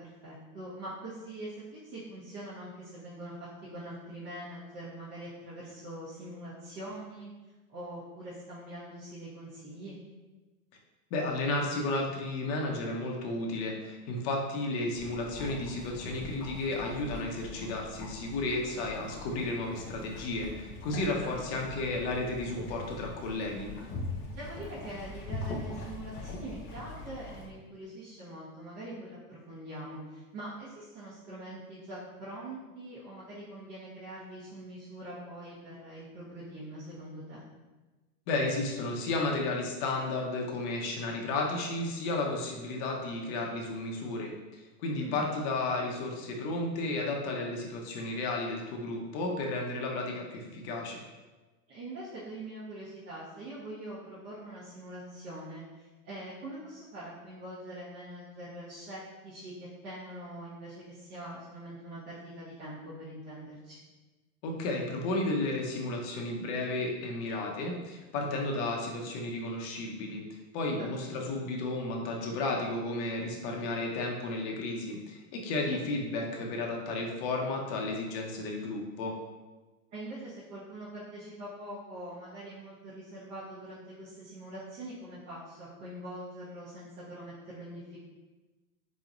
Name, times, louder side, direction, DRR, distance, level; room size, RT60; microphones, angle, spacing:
voice 1, 0.0-3.3 3.7-7.3 7.7-10.0 21.2-21.7 24.3-37.4 44.9-45.4 51.7-63.8 70.8-71.3 75.7-75.8 79.9-88.0, right 1 dB, 35° right, -10 dB, 1.1 m, -43 dB
voice 2, 11.1-23.7 38.3-51.0 64.4-79.1, left 2 dB, 40° left, 0 dB, 0.8 m, -33 dB
sail-boat-inside, 14.9-27.5, left 2 dB, 25° left, 0.4 m, -42 dB
4.1 x 3.0 x 2.5 m, 1.2 s
hypercardioid pair, 130°, 46 cm